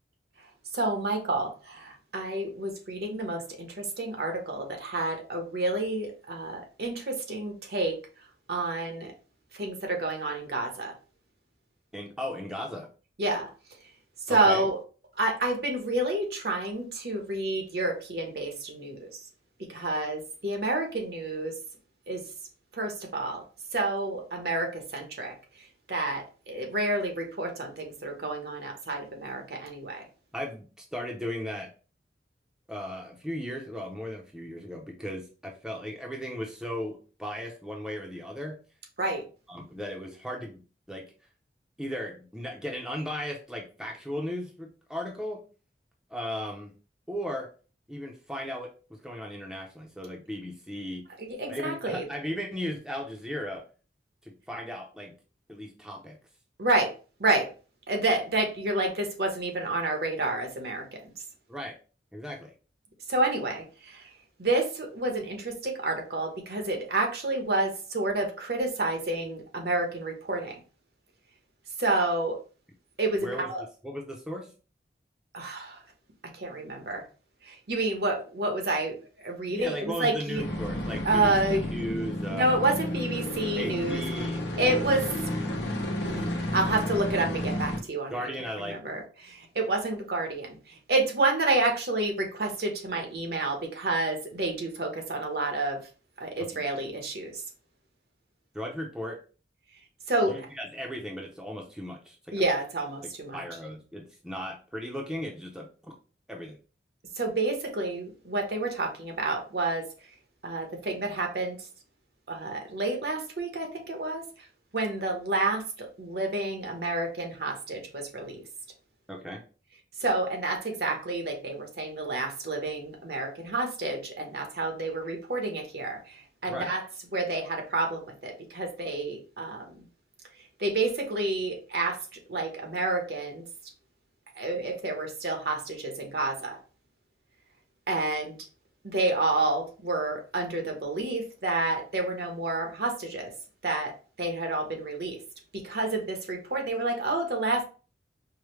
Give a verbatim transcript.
So, Michael, I was reading the most interesting article that had a really uh, interesting take on things that are going on in Gaza. In oh, in Gaza. Yeah. Okay. So, I, I've been really trying to read European-based news because the American news is, first of all, so America-centric that it rarely reports on things that are going on outside of America anyway. I've started doing that uh, a few years, well, more than a few years ago, because I felt like everything was so biased one way or the other, Right. um, that it was hard to like either n- get an unbiased, like factual news article, um, or even find out what was going on internationally. So like B B C, I even Exactly. I've even used Al Jazeera to find out like at least topics. Right, right. Uh, That that you're like this wasn't even on our radar as Americans. Right, exactly. So anyway, this was an interesting article because it actually was sort of criticizing American reporting. So it was Where was about this? What was the source? I can't remember. You mean what what was I Yeah, reading? It like was what was the like news you source? Like uh B B C News, no, it um, wasn't B B C News. A P, It was I'll have to look it up and get back to you on it. I Guardian. I can't like. remember. It wasn't The Guardian. It's one that I actually requested to my email because they do focus on a lot of uh, Okay. Israeli issues. Drudge Report So, usually has everything, but it's almost too much. It's like a yeah, it's like almost too fire much. hose. It's not pretty looking. It's just a everything. So basically, what they were talking about was uh, the thing that happened uh, late last week, I think it was, when the last living American hostage was released. Okay. So, and that's exactly like they were saying the last living American hostage, and that's how they were reporting it here. And Right. that's where they had a problem with it because they um, they basically asked like Americans if there were still hostages in Gaza, and they all were under the belief that there were no more hostages, that they had all been released because of this report. They were like, "Oh, the last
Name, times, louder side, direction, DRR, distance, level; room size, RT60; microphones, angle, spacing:
voice 1, 0.7-8.0 8.5-9.1 9.6-10.9 13.2-13.5 14.3-14.8 15.2-19.1 19.7-21.5 22.1-22.2 22.8-23.4 23.7-25.3 25.9-30.0 39.0-39.2 51.2-52.0 56.6-56.9 57.2-57.5 57.9-61.1 63.1-64.0 64.4-70.6 71.8-72.4 73.0-73.6 75.3-75.8 76.3-77.0 77.5-80.4 81.0-81.7 82.3-84.0 84.6-85.1 86.0-88.3 88.7-90.6 90.9-95.8 96.2-97.3 100.1-100.5 102.3-103.4 107.2-109.8 110.4-111.6 112.3-114.2 114.7-118.4 120.0-126.8 127.1-129.8 130.6-132.0 132.3-133.4 134.4-136.6 137.9-138.4 138.8-143.3 143.6-143.9 144.2-145.2 145.6-147.6, right 2 dB, 60° right, 3 dB, 0.9 m, -29 dB
voice 2, 11.9-12.9 14.3-14.6 30.3-31.7 32.7-38.6 39.5-40.6 40.9-41.0 41.8-45.4 46.1-46.7 47.1-47.5 47.9-51.0 51.5-53.6 54.2-55.1 55.5-56.2 61.5-61.8 62.1-62.5 73.2-73.5 73.8-74.5 79.5-81.3 81.7-82.6 83.6-84.4 88.1-88.8 96.4-96.6 98.5-99.2 100.2-102.4 103.3-105.9 106.3-106.6 119.1-119.4 126.5-126.7, equal, 5° right, -1 dB, 0.5 m, -36 dB
sound 1, 80.4-87.8, left 1 dB, 85° left, 0.8 m, -32 dB
4.8 x 2.1 x 3.1 m, 0.35 s
head